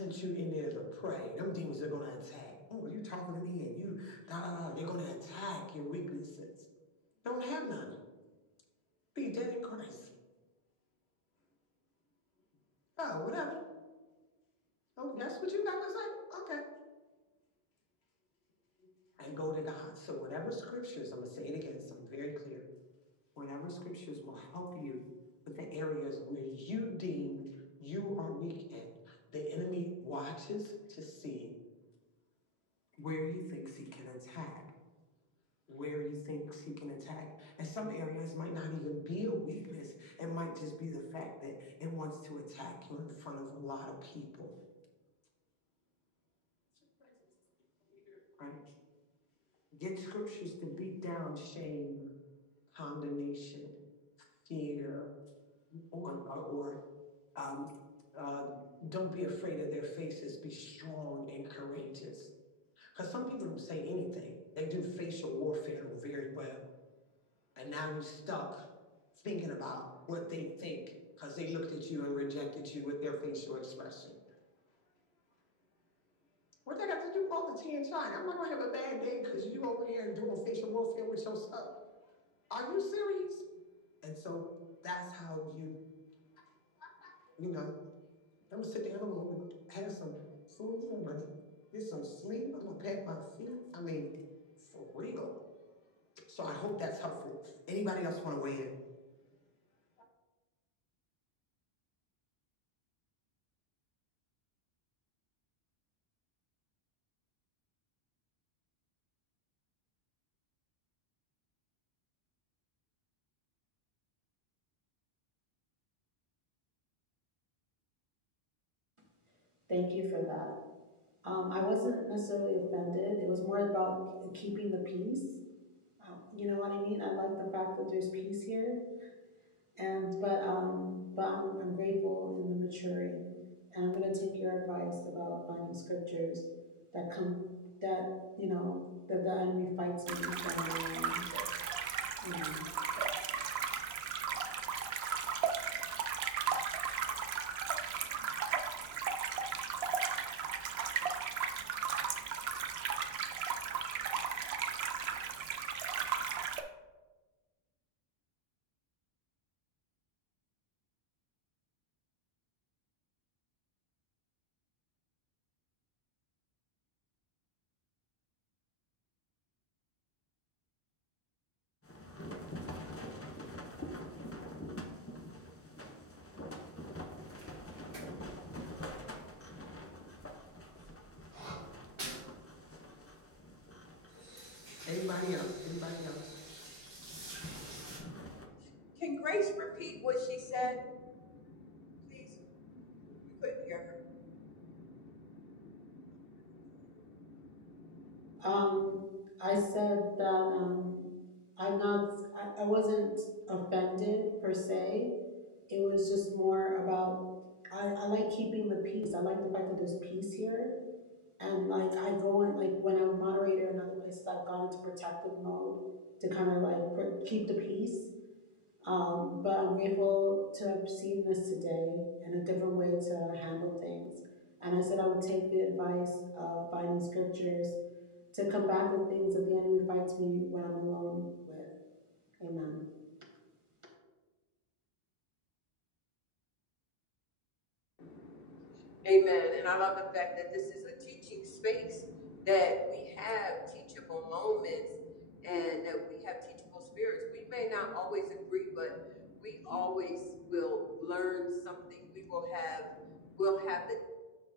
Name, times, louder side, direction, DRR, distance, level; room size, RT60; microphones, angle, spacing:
voice 1, 0.0-6.5 7.2-8.0 9.1-10.1 13.0-13.6 15.0-16.6 19.1-22.6 23.4-25.0 25.5-27.5 27.8-31.5 33.0-34.6 35.7-44.5 47.0-47.1 47.9-48.6 49.7-52.1 52.7-53.7 54.2-55.1 55.7-56.8 57.3-57.7 58.1-62.3 62.8-66.6 67.6-68.7 69.2-70.8 71.2-74.1 76.7-81.7 82.5-83.4 84.0-84.5 84.8-85.8 86.8-87.8 88.5-91.3 91.7-94.1 94.7-95.4 96.3-98.7 184.1-184.4 184.9-186.3, left 2 dB, 85° left, 2 dB, 1.3 m, -40 dB
voice 2, 119.7-120.5 121.2-123.9 124.2-125.2 126.0-129.1 129.8-133.3 133.7-136.4 136.9-137.4 137.8-138.0 138.4-138.8 139.1-141.5 142.2-142.6 198.4-199.0 199.4-201.1 201.6-202.0 202.3-205.1 205.7-207.1 207.7-210.7 211.4-215.7 216.2-218.0 218.8-224.1 224.6-227.7 228.3-231.6 232.4-232.8, left 2 dB, 30° right, -2 dB, 1.5 m, -34 dB
sound 1, 140.1-156.6, right 7 dB, 80° right, 0.9 m, -36 dB
sound 2, 171.8-188.5, left 1 dB, 20° left, 0.5 m, -47 dB
Cleaning Teeth, 177.2-179.8 180.1-182.3 182.7-182.8 183.0-183.4 183.9-188.0, right 1 dB, 60° right, 2.2 m, -49 dB
voice 3, 188.6-198.4 238.0-254.0, left 1 dB, 65° left, 5 dB, 0.9 m, -37 dB
12.5 x 4.3 x 2.6 m, 1.2 s
omnidirectional pair, 1.0 m